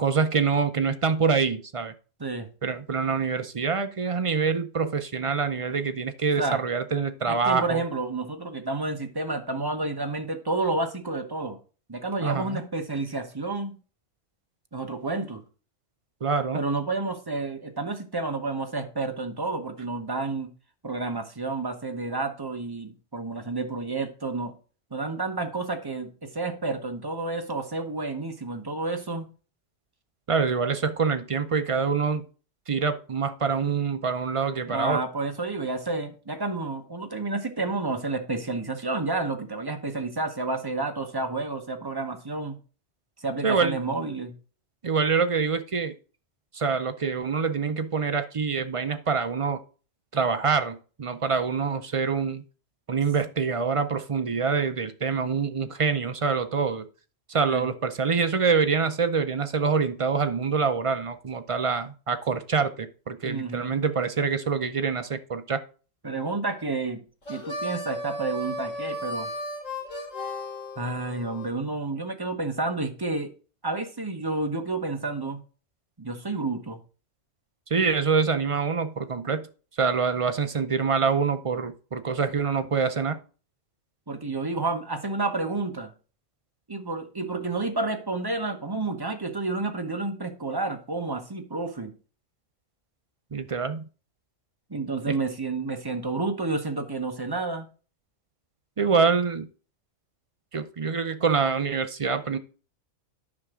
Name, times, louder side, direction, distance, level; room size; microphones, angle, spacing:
voice 1, 0.0-1.9 2.6-7.8 12.2-12.6 16.2-16.6 30.3-32.2 32.7-35.0 43.4-43.8 44.8-45.9 46.5-49.6 50.1-52.4 52.9-56.9 57.3-65.6 77.7-79.5 79.8-83.2 93.3-93.8 98.8-99.5 100.5-102.4, right 5 dB, 45° right, 0.4 m, -25 dB
voice 2, 7.3-11.6 11.9-13.8 14.7-15.4 16.5-20.5 20.8-24.5 24.9-29.3 34.7-42.6 43.2-44.3 57.5-57.7 63.2-63.7 66.0-67.0 67.3-69.3 70.8-73.3 73.6-75.4 76.0-76.8 84.1-85.9 86.7-91.9 94.7-97.7, right 3 dB, 20° right, 0.9 m, -30 dB
Harmonica, 67.2-71.5, left 1 dB, 75° left, 4.1 m, -35 dB
9.7 x 5.8 x 3.6 m
omnidirectional pair, 1.3 m